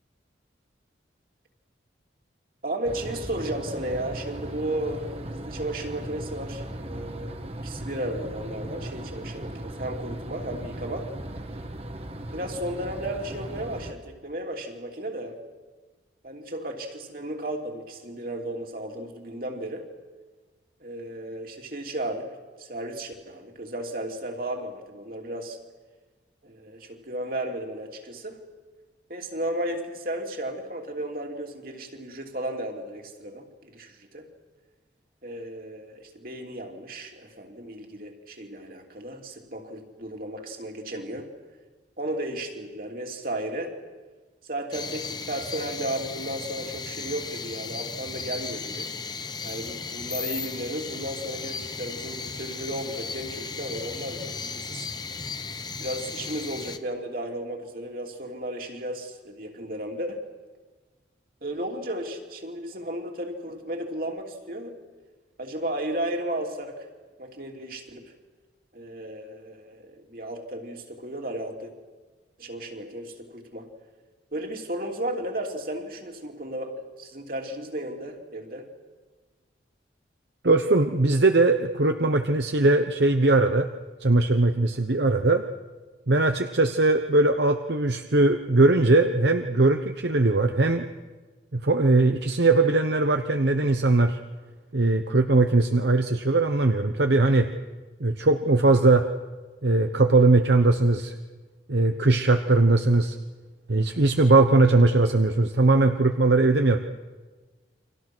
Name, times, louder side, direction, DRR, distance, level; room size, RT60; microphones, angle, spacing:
voice 1, 2.6-11.1 12.3-15.4 16.2-19.9 20.8-25.6 26.4-28.4 29.1-34.3 35.2-41.3 42.0-43.8 44.4-48.9 49.4-54.9 55.8-60.2 61.4-64.8 65.4-66.9 67.2-68.1 68.7-71.7 72.4-73.7 74.3-78.7, right 1 dB, 50° right, 3 dB, 3.0 m, -34 dB
sound 1, 2.9-13.9, right 1 dB, 30° right, 1.5 m, -37 dB
sound 2, 44.7-56.8, left 5 dB, 20° left, 1.0 m, -35 dB
voice 2, 80.4-83.7 84.0-85.4 86.1-90.9 91.5-94.2 94.7-97.5 98.0-99.1 99.6-101.1 101.7-103.2 103.7-106.8, right 2 dB, 70° right, 6 dB, 1.0 m, -20 dB
30.0 x 24.5 x 6.3 m, 1.3 s
head